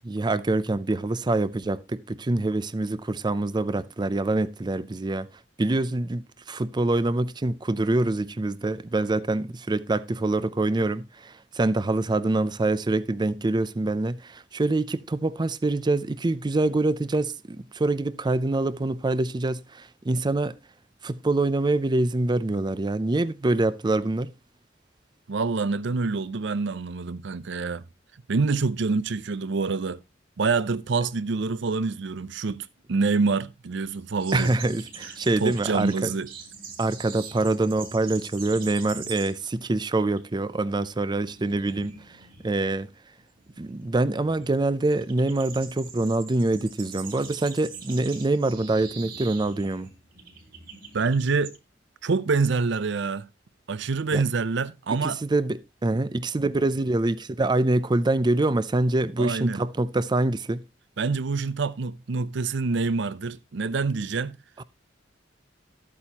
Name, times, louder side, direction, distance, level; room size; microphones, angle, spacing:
voice 1, 0.0-5.3 5.6-20.6 21.0-24.3 34.3-36.1 36.8-42.9 43.6-49.9 54.1-54.2 55.0-60.6 64.6-64.7, right 2 dB, 25° right, 0.5 m, -25 dB
voice 2, 25.3-27.8 28.3-30.0 30.4-34.5 35.4-36.3 50.9-51.6 52.0-53.3 53.7-55.2 59.2-59.6 61.0-64.4, right 4 dB, 65° right, 0.6 m, -26 dB
sound 1, 34.2-39.6 39.9-40.2 40.5-51.6, right 6 dB, 50° right, 2.7 m, -43 dB
13.0 x 8.5 x 2.9 m
head